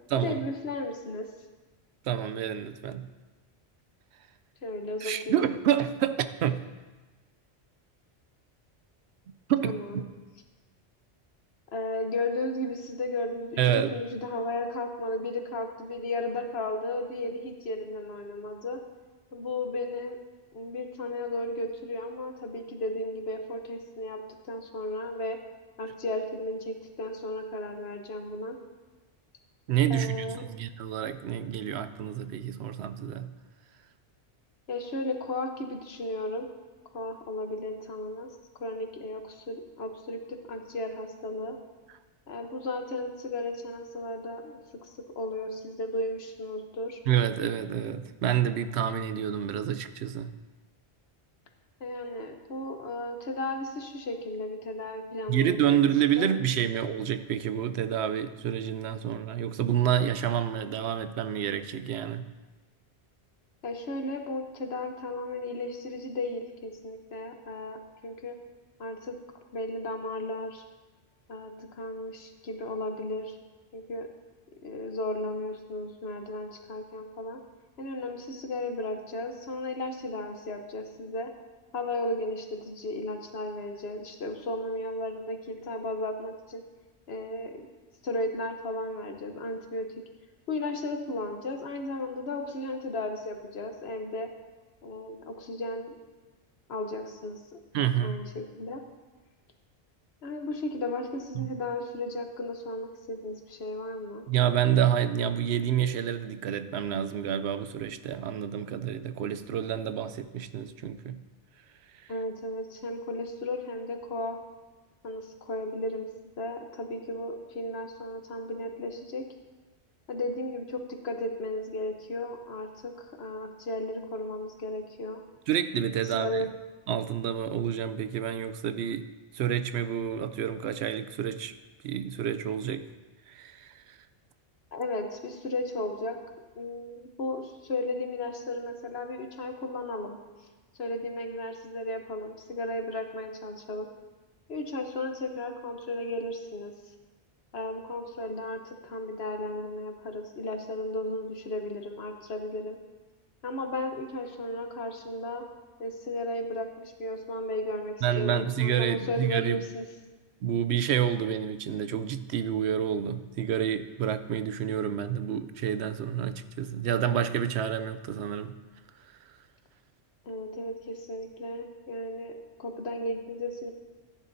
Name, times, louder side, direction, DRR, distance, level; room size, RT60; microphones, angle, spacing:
voice 1, 0.2-1.3 2.9-3.0 4.6-5.4 9.6-10.0 11.7-18.8 19.3-20.2 20.5-24.2 24.5-25.4 25.8-28.6 29.9-30.4 34.7-36.5 36.9-38.3 38.6-41.6 42.3-44.9 45.2-47.0 51.8-55.9 56.2-56.3 63.6-68.4 68.8-69.1 69.5-70.6 71.3-73.4 73.7-74.1 74.6-77.4 77.8-81.3 81.7-86.6 87.1-87.5 88.0-89.9 90.5-94.3 94.8-95.9 96.7-97.6 98.0-98.8 100.2-104.3 112.1-114.4 115.0-116.1 116.4-119.2 120.1-125.2 126.1-126.5 134.7-136.2 136.5-140.2 140.8-143.9 144.5-146.7 147.5-152.8 153.4-155.4 155.8-159.8 170.3-172.3 172.6-173.7, left 1 dB, 65° left, 5 dB, 1.2 m, -34 dB
voice 2, 2.0-3.1 5.0-6.6 9.5-10.0 13.6-14.0 29.7-33.3 47.1-50.3 55.3-62.3 97.7-98.2 101.3-101.5 104.3-111.2 112.0-112.1 125.5-126.4 126.9-131.5 131.8-132.9 133.3-134.0 158.0-159.6 160.4-168.6, right 9 dB, 75° right, 11 dB, 0.8 m, -28 dB
14.5 x 9.9 x 2.7 m, 1.2 s
omnidirectional pair, 1.1 m